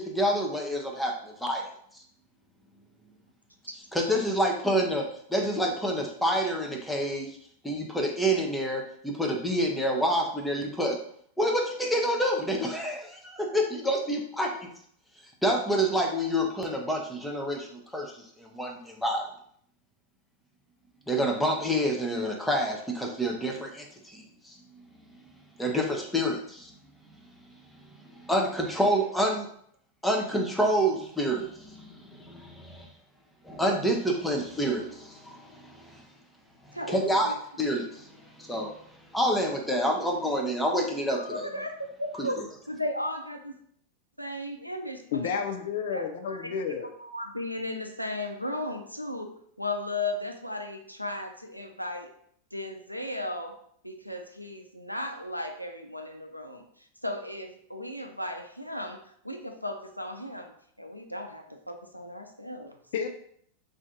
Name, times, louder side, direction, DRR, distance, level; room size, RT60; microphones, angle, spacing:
voice 1, 0.0-1.6 3.9-7.4 7.6-11.0 11.4-14.7 15.4-19.3 21.1-24.6 25.6-26.7 27.9-29.5 30.0-32.9 33.4-36.0 36.7-37.3 37.6-38.8 39.1-41.5 42.2-42.3, equal, 5° left, 0 dB, 0.6 m, -28 dB
voice 2, 36.7-37.4 41.1-43.6 44.2-45.3 45.9-46.5 47.0-52.1 52.5-53.6 53.8-62.8, left 1 dB, 90° right, 4 dB, 0.4 m, -36 dB
voice 3, 45.1-46.9 62.9-63.1, left 6 dB, 55° left, 5 dB, 0.4 m, -30 dB
2.5 x 2.5 x 3.7 m, 0.65 s
figure-of-eight pair, 90°, 0 cm